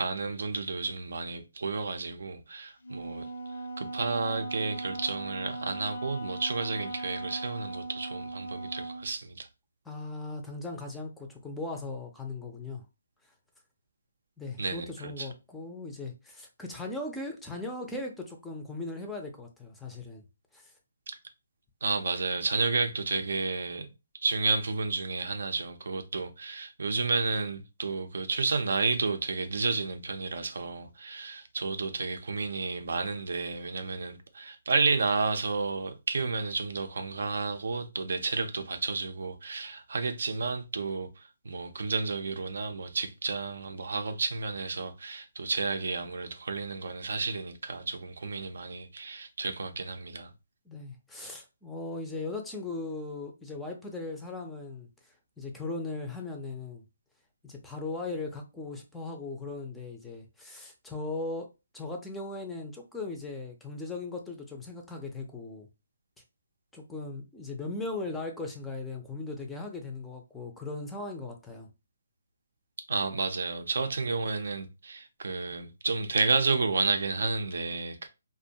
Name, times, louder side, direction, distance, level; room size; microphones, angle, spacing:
voice 1, 0.0-3.3 3.8-9.5 14.6-15.3 21.1-21.2 21.8-23.9 24.2-50.3 72.9-78.1, right 4 dB, 70° right, 0.4 m, -31 dB
Wind instrument woodwind instrument, 2.8-9.1, right 2 dB, 70° left, 0.6 m, -38 dB
voice 2, 9.9-12.8 14.4-20.2 20.5-20.7 50.7-54.9 55.4-56.8 57.4-61.5 61.7-65.7 66.7-71.7, left 3 dB, 5° left, 0.4 m, -38 dB
2.5 x 2.1 x 2.7 m
hypercardioid pair, 155°, 0 cm